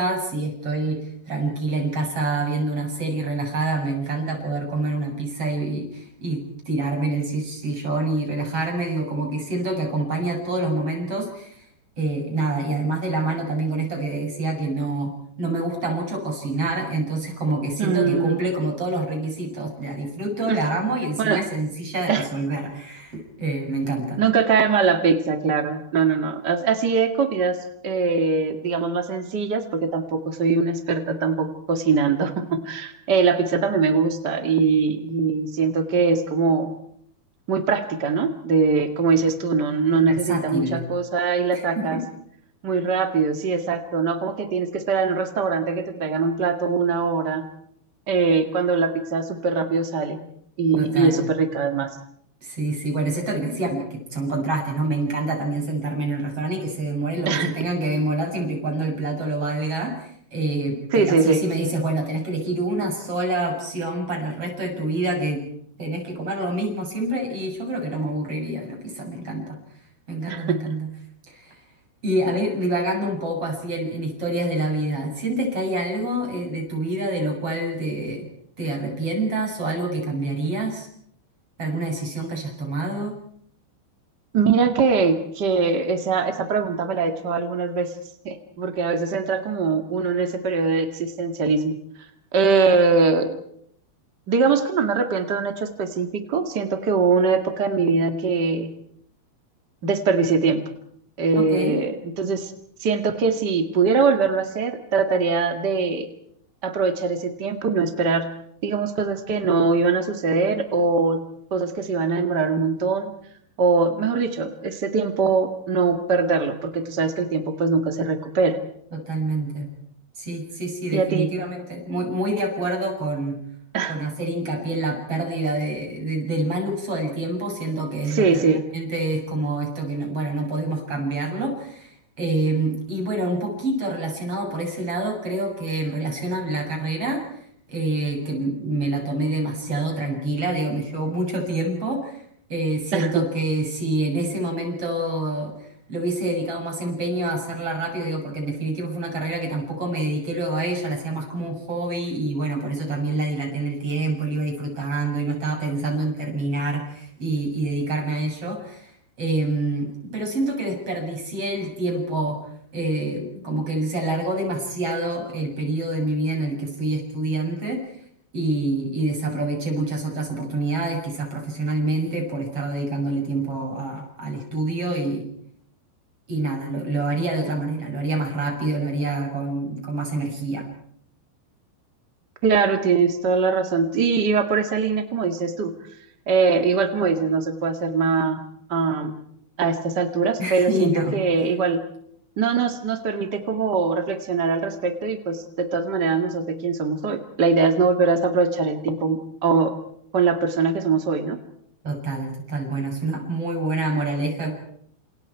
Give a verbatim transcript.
Si estoy tranquila en casa viendo una serie relajada, me encanta poder comer una pizza y, y tirarme en el sillón y relajarme. Digo, como que siento que acompaña todos los momentos. Eh, nada, y además de la mano también con esto que decía que no, no me gusta mucho cocinar, entonces como que siento mm. que cumple como todos los requisitos. La disfruto, la amo y encima bueno. es sencilla de resolver. Eh, me encanta. Nunca cae mal la pizza, claro. No, no, no. Así de comidas, eh, digamos, más sencillas, porque tampoco soy una experta tampoco cocinando. eh, la pizza también me gusta y, y siento que es como muy práctica, ¿no? De, como dices tú, no, no necesita exacto. mucha cosa y la sacas muy rápido. Sí, exacto. No como que tienes que esperar en un restaurante que te traigan un plato una hora, eh, cuando la pizza súper rápido sale y, y es súper rica además. Sí, sí, bueno, es esto que decía, que son contrastes, ¿no? Me encanta también sentarme en el restaurante y que se demore lo que se tengan que demorar siempre y cuando el plato lo valga. Eh, sí, pero sí, sí, si me dices, bueno, tenés que elegir una sola opción para el resto de tu vida, que tenés que comer lo mismo siempre, y yo creo que no me aburriría la pizza, me encanta, me encanta, me encanta. Y a ver, divagando un poco así en, en historias de la vida, ¿sientes que hay algo eh, de tu vida de lo cual te, te arrepientas o algo que cambiarías? ¿Alguna decisión que hayas tomado? Mira que, que esa, esa pregunta me la he hecho algunas veces, porque a veces entra como uno en ese periodo de existencialismo. Eh, digamos que no me arrepiento de un hecho específico, siento que hubo una época en mi vida que desperdicié tiempo. Eh, okay. Entonces, siento que si pudiera volverlo a hacer, trataría de aprovechar ese tiempo y no esperar, digamos, cosas que no iban a suceder o cosas que se iban a demorar un montón, o mejor dicho, ese tiempo no perderlo, porque tú sabes que el tiempo pues nunca se recupera. Totalmente. Sí, sí, sí, definitivamente. Muy, muy de acuerdo con, con hacer hincapié en la pérdida de, de, del mal uso del tiempo. Siento que sí, realmente sí. es como esto que, no, bueno, no podemos cambiarlo. Eh, y bueno, un poquito relacionado por ese lado, creo que en relación a la carrera, Eh, que me la tomé demasiado tranquila, digo, me llevó mucho tiempo. Eh, siento que si en ese momento le hubiese dedicado más empeño a hacerla rápido, digo, porque en definitiva fue una carrera que tampoco me dediqué luego a ella, la hacía más como un hobby y bueno, por eso también la dilaté en el tiempo, la iba disfrutando y no estaba pensando en terminar y, y dedicarme a ello. Eh, pero siento que desperdicié el tiempo. Eh, como que se alargó demasiado el periodo de mi vida en el que fui estudiante y, y desaproveché muchas otras oportunidades, quizás profesionalmente, por estar dedicándole tiempo a, al estudio y, y nada, lo, lo haría de otra manera, lo haría más rápido, lo haría con, con más energía. Claro, tienes toda la razón. Y iba por esa línea, como dices tú. Eh, igual como dices, no se puede hacer nada um, a estas alturas, pero siento no. que igual... No, nos, nos permite como reflexionar al respecto y pues de todas maneras nos hace quién somos hoy. La idea es no volver a aprovechar el tiempo o, con la persona que somos hoy, ¿no? Total, total. Bueno, es una muy buena moraleja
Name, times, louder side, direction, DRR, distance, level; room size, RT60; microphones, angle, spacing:
voice 1, 0.0-11.7 12.0-15.1 15.4-24.2 40.1-40.8 41.5-42.0 50.8-51.3 52.4-65.4 65.8-69.6 70.1-70.9 71.3-71.6 72.0-78.3 78.6-80.9 81.6-83.1 101.4-101.8 118.9-119.7 120.2-123.4 123.9-137.2 137.7-142.2 142.5-158.9 159.2-162.4 162.7-167.8 168.3-175.3 176.3-180.7 190.4-191.2 201.8-204.5, right 2 dB, 30° right, 3 dB, 8.1 m, -26 dB
voice 2, 17.8-18.4 20.5-20.6 21.2-21.4 22.1-22.3 24.2-36.7 37.5-42.0 42.6-47.5 48.1-51.9 57.3-57.5 60.9-61.4 70.3-70.7 84.3-87.9 88.2-91.7 92.3-93.4 94.3-98.7 99.8-100.6 101.2-102.5 102.8-106.1 106.6-108.3 108.6-111.2 111.5-113.1 113.6-118.6 120.9-121.3 123.7-124.0 128.1-128.6 142.9-143.2 182.4-185.7 186.3-188.4 188.7-189.2 189.6-191.8 192.4-199.7 200.1-201.4, right 4 dB, 70° right, 7 dB, 0.9 m, -22 dB
29.5 x 28.0 x 4.6 m, 0.68 s
omnidirectional pair, 5.4 m